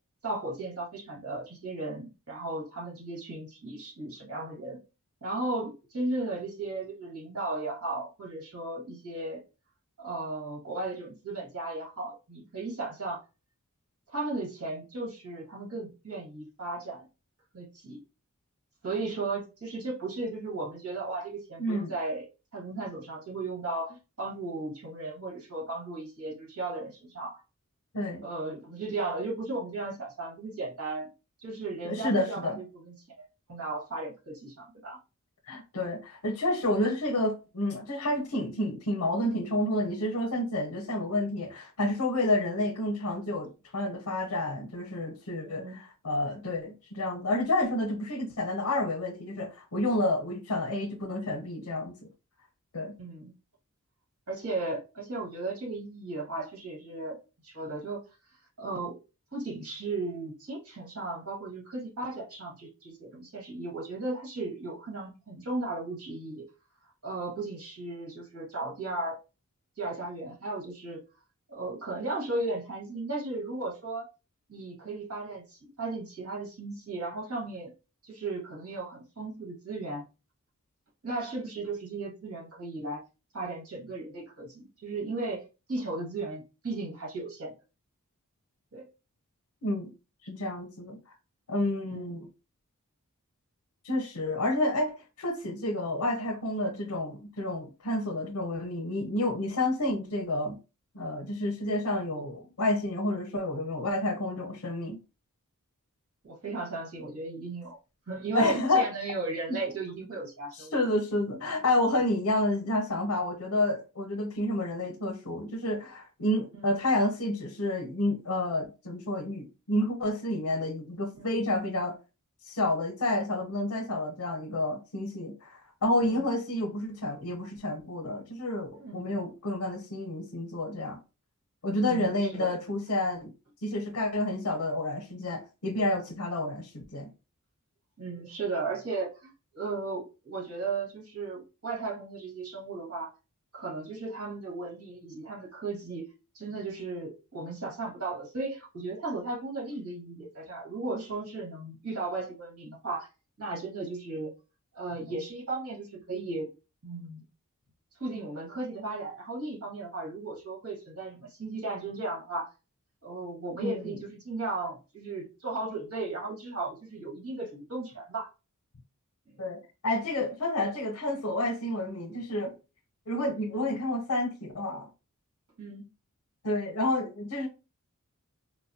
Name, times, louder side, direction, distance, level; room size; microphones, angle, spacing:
voice 1, 0.2-4.8 5.2-9.4 10.0-13.2 14.1-17.1 17.5-18.0 18.8-22.2 22.5-27.4 28.2-31.1 31.4-35.0 45.4-45.8 53.0-53.3 54.3-57.2 57.4-58.0 58.6-59.0 59.3-66.5 67.0-69.2 69.8-71.0 71.5-74.1 74.5-77.7 78.1-80.0 81.0-83.0 83.3-85.4 85.7-87.5 88.7-88.9 91.9-92.1 106.2-107.8 108.1-110.8 116.5-116.8 121.1-121.4 126.1-126.3 128.8-129.2 131.8-132.5 138.0-143.1 143.5-153.1 153.4-154.3 154.7-156.5 156.8-157.2 158.0-162.5 163.0-168.3 169.3-169.4 173.5-173.7 175.6-175.9, right 3 dB, 75° right, 1.7 m, -36 dB
voice 2, 21.6-21.9 27.9-28.2 31.8-32.6 35.5-51.9 52.7-52.9 89.6-89.9 90.2-91.0 91.5-92.3 93.8-100.6 100.9-105.0 108.3-108.9 110.7-122.0 122.4-131.0 131.6-133.3 133.6-137.1 163.6-163.9 169.4-172.5 173.1-174.9 176.4-177.5, left 1 dB, 90° left, 0.7 m, -30 dB
3.9 x 2.1 x 2.7 m
head